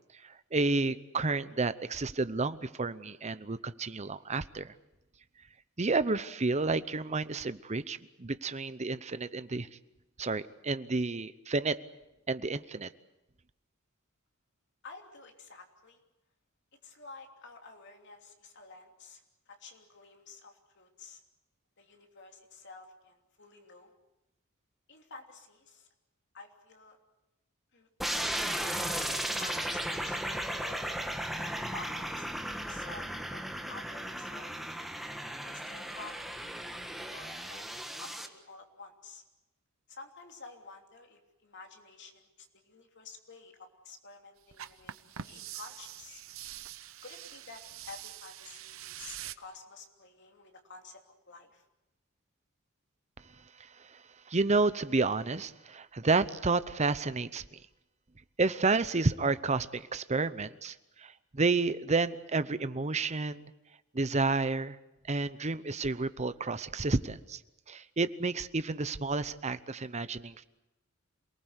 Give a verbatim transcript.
a current that existed long before me and will continue long after. Do you ever feel like your mind is a bridge between the infinite and the sorry, in the finite and the infinite? I do exactly. It's like our awareness is a lens, catching glimpse of truths the universe itself can fully know. In fantasies, I feel mm, exploring myself in other perspective, just becoming aware of nothing all at once. Sometimes I wonder if imagination is the universe's way of experimenting with being conscious. Could it be that every fantasy is the cosmos playing with the concept of life? You know, to be honest, that thought fascinates me. If fantasies are cosmic experiments, they then every emotion, desire, and dream is a ripple across existence. It makes even the smallest act of imagining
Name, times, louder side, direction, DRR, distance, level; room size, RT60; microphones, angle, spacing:
voice 1, 0.2-4.7 5.8-9.7 10.2-11.8 12.3-12.9 53.9-54.0 54.3-57.6 58.4-63.5 63.9-64.8 65.1-67.4 67.7-70.4, right 3 dB, 30° right, 14 dB, 0.8 m, -30 dB
voice 2, 14.8-16.0 16.8-21.2 21.8-23.9 24.9-25.9 26.3-27.0 27.7-27.9 28.9-30.9 31.3-34.5 35.5-36.5 36.8-39.2 39.9-44.9 45.2-46.2 47.0-51.6, left 3 dB, 55° left, 3 dB, 3.1 m, -51 dB
sound 1, 28.0-38.3, right 1 dB, ahead, 1.6 m, -36 dB
sound 2, 44.5-49.3, right 10 dB, 65° right, 0.9 m, -45 dB
28.0 x 19.0 x 8.2 m, 0.93 s
head